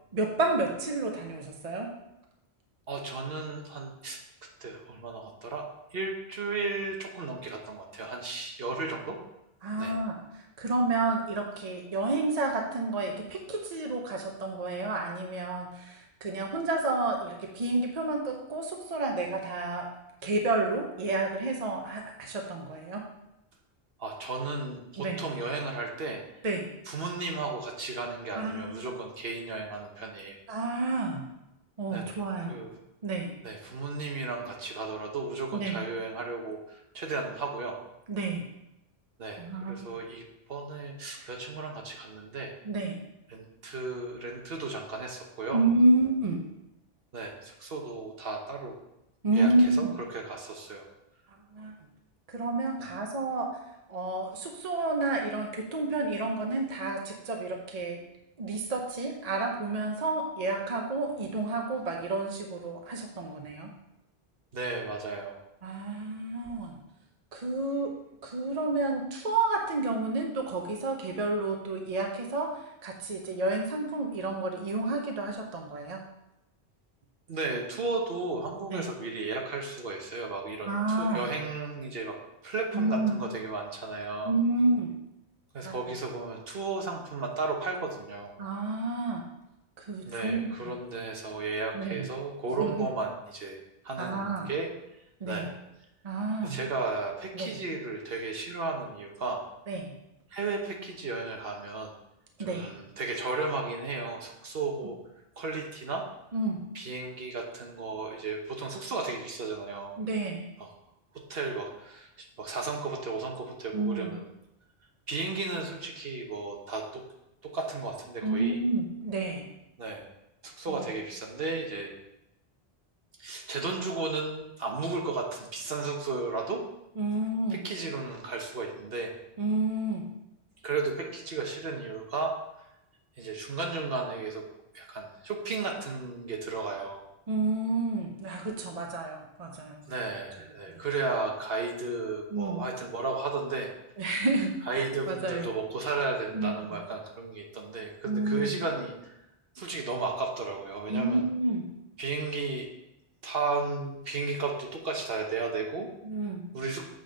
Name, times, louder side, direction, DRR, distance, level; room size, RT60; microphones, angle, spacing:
voice 1, 0.1-1.9 9.6-10.2 10.6-19.9 20.2-23.1 25.0-25.2 26.4-26.7 28.4-28.9 30.5-31.2 31.8-32.6 33.0-33.3 35.5-35.8 38.1-38.5 39.4-39.8 41.1-41.3 42.6-43.0 45.5-46.4 49.2-49.9 51.5-51.7 52.3-53.5 53.9-58.0 58.4-63.7 65.6-66.8 67.3-67.9 68.2-72.5 72.8-76.0 78.7-78.8 80.7-81.2 82.7-83.1 84.2-84.9 85.6-85.7 88.4-89.2 89.8-90.5 91.7-92.1 92.6-92.9 94.0-94.5 95.2-95.5 96.0-96.6 97.3-97.6 99.7-99.9 102.4-102.7 106.3-106.6 110.0-110.5 113.7-114.1 118.2-119.4 120.7-120.8 127.0-127.6 129.4-130.0 137.3-139.9 140.7-140.8 142.3-142.6 144.0-145.5 146.3-146.6 148.1-148.5 150.9-151.7 156.0-156.4, right 2 dB, 40° right, 2 dB, 0.9 m, -30 dB
voice 2, 2.9-4.2 4.6-5.6 5.9-9.2 9.8-9.9 24.0-26.2 26.9-30.4 31.9-32.2 32.5-32.7 33.4-37.8 39.2-42.5 43.3-45.6 47.1-48.7 49.3-50.8 52.8-52.9 64.5-65.4 77.3-82.2 82.4-84.3 85.5-88.3 90.1-94.7 95.2-95.5 96.4-99.4 100.3-101.9 102.4-105.0 105.4-106.0 106.7-110.0 110.6-110.7 111.1-114.3 115.1-117.0 117.4-118.6 119.8-120.1 120.4-122.0 123.2-126.6 127.5-129.1 130.6-132.3 133.2-134.4 134.7-137.0 139.8-143.7 144.7-149.2 149.5-151.2 152.0-152.7 153.2-155.9 156.5-156.8, right 3 dB, 65° right, 1 dB, 1.2 m, -34 dB
7.7 x 4.0 x 5.1 m, 0.89 s
omnidirectional pair, 1.1 m